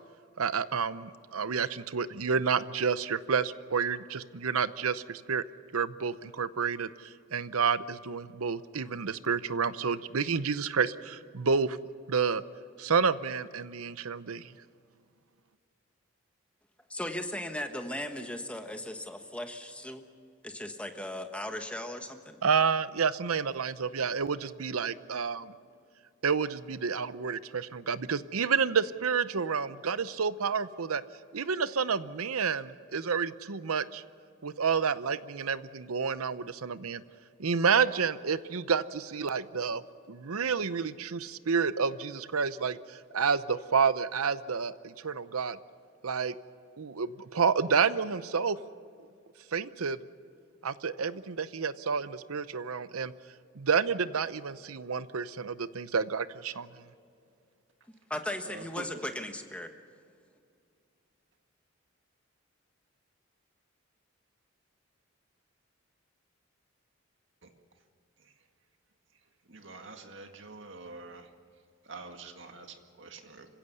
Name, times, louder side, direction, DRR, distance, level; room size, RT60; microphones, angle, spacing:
voice 1, 0.4-5.4 5.7-11.8 12.1-12.4 12.8-14.5 22.4-25.5 26.2-31.0 31.3-34.0 34.4-37.0 37.4-39.8 40.1-45.6 46.0-46.3 46.8-48.6 49.5-50.0 50.6-53.1 53.5-56.7, right 5 dB, 85° right, 15 dB, 0.8 m, -29 dB
voice 2, 16.9-20.0 20.4-22.4 58.1-59.7, left 1 dB, 5° left, 5 dB, 1.2 m, -37 dB
voice 3, 69.5-71.2 71.9-72.7 73.0-73.5, right 3 dB, 60° right, 5 dB, 1.9 m, -45 dB
26.5 x 16.0 x 6.8 m, 2.4 s
head